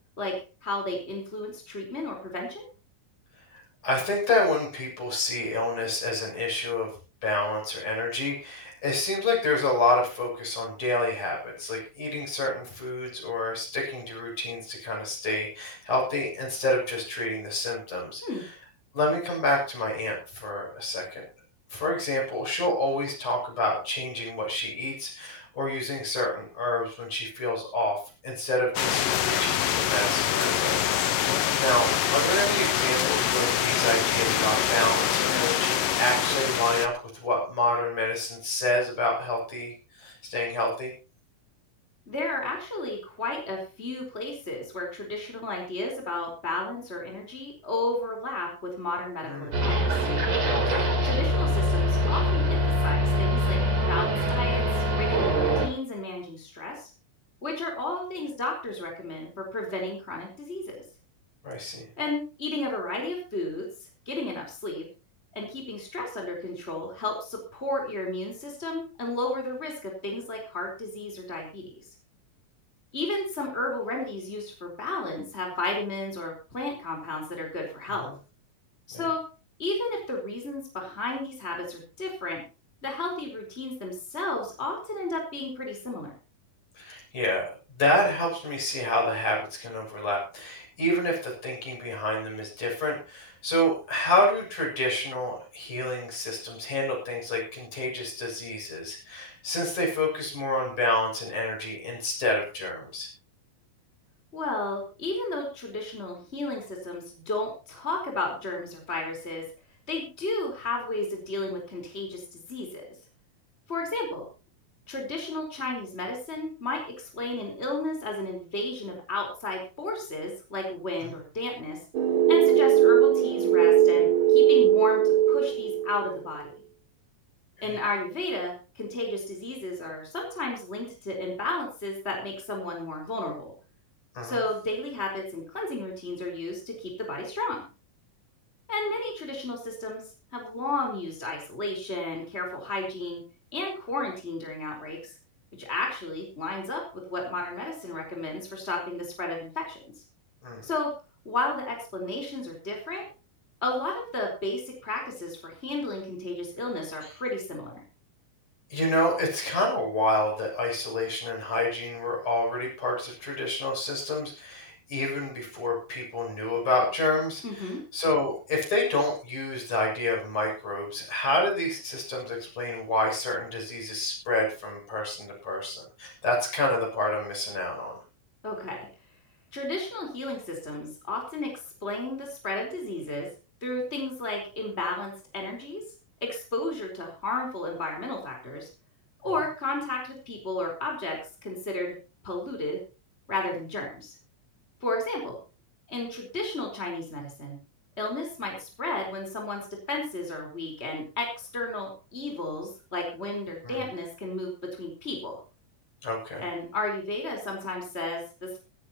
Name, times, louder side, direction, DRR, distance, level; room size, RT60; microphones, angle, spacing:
voice 1, 0.6-2.6 18.2-18.4 42.1-50.1 51.0-53.6 53.9-56.9 57.4-60.8 62.0-63.7 64.1-64.8 65.3-71.6 72.9-78.1 78.9-79.2 79.6-82.4 82.8-86.1 104.3-109.4 109.9-112.8 113.7-114.2 114.9-121.8 122.3-126.4 127.6-133.5 134.2-137.6 138.7-140.1 140.3-143.2 143.5-145.0 145.6-149.8 150.6-150.9 151.2-153.0 153.6-157.8 167.4-167.8 178.4-178.9 179.5-181.5 181.8-183.3 183.6-185.8 186.2-188.7 189.2-191.9 192.2-192.8 193.3-194.1 194.8-195.4 195.9-197.6 198.0-199.6 199.9-204.5 204.8-205.4 206.4-208.6, left 2 dB, 15° left, 1 dB, 4.6 m, -33 dB
voice 2, 3.5-6.9 7.2-18.2 18.9-21.2 21.7-40.9 49.3-49.6 50.5-50.9 61.4-61.9 78.0-78.1 78.9-79.1 86.8-87.4 87.7-103.1 121.0-121.1 134.2-134.4 150.4-150.7 157.0-157.1 158.7-178.0 203.6-203.8 206.0-206.5, left 2 dB, 60° left, 0 dB, 8.9 m, -28 dB
Rain in the city - Medium rain - distant city hum, 28.8-36.9, left 12 dB, 85° left, 2.7 m, -25 dB
sound 1, 49.5-55.7, equal, 50° right, 4.7 m, -24 dB
sound 2, 121.9-126.1, right 11 dB, 90° right, 1.1 m, -20 dB
18.0 x 16.5 x 3.0 m, 0.33 s
omnidirectional pair, 3.9 m